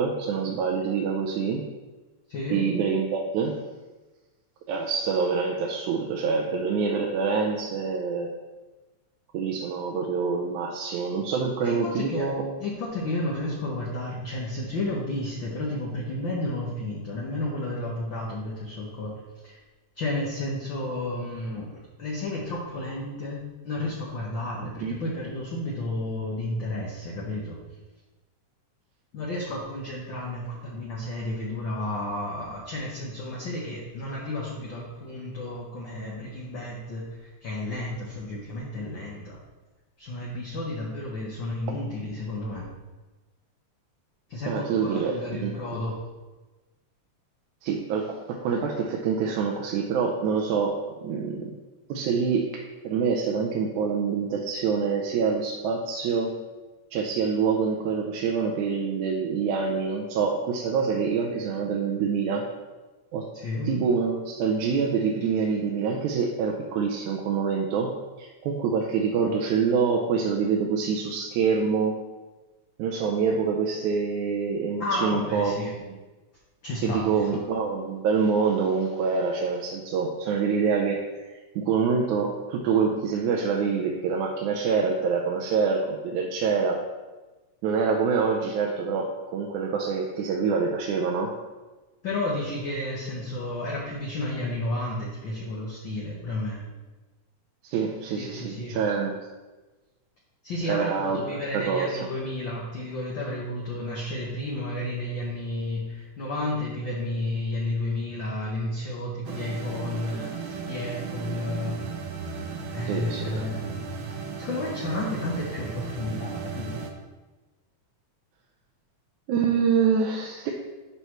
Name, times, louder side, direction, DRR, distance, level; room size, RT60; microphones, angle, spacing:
voice 1, 0.0-1.6 2.5-3.6 4.7-8.3 9.3-12.4 24.8-25.0 44.5-45.5 47.6-51.6 51.9-52.5 52.8-56.3 56.9-62.4 63.1-63.2 63.6-67.9 68.2-72.0 72.8-75.5 76.8-81.2 81.6-86.8 87.6-91.3 97.6-99.2 100.7-102.1 112.9-113.4 119.3-120.5, right 5 dB, 90° right, 0 dB, 2.1 m, -26 dB
voice 2, 2.3-2.6 11.6-12.2 12.6-19.1 19.4-19.6 20.0-27.6 29.1-39.4 40.0-42.6 44.3-45.9 63.3-63.7 74.8-75.7 76.6-77.4 92.0-96.6 98.1-98.8 100.4-111.8 112.7-113.9 114.4-116.8, left 1 dB, 55° left, -3 dB, 1.4 m, -32 dB
sound 1, 109.2-116.9, right 5 dB, 70° right, 1.3 m, -35 dB
11.0 x 5.7 x 3.1 m, 1.2 s
omnidirectional pair, 3.3 m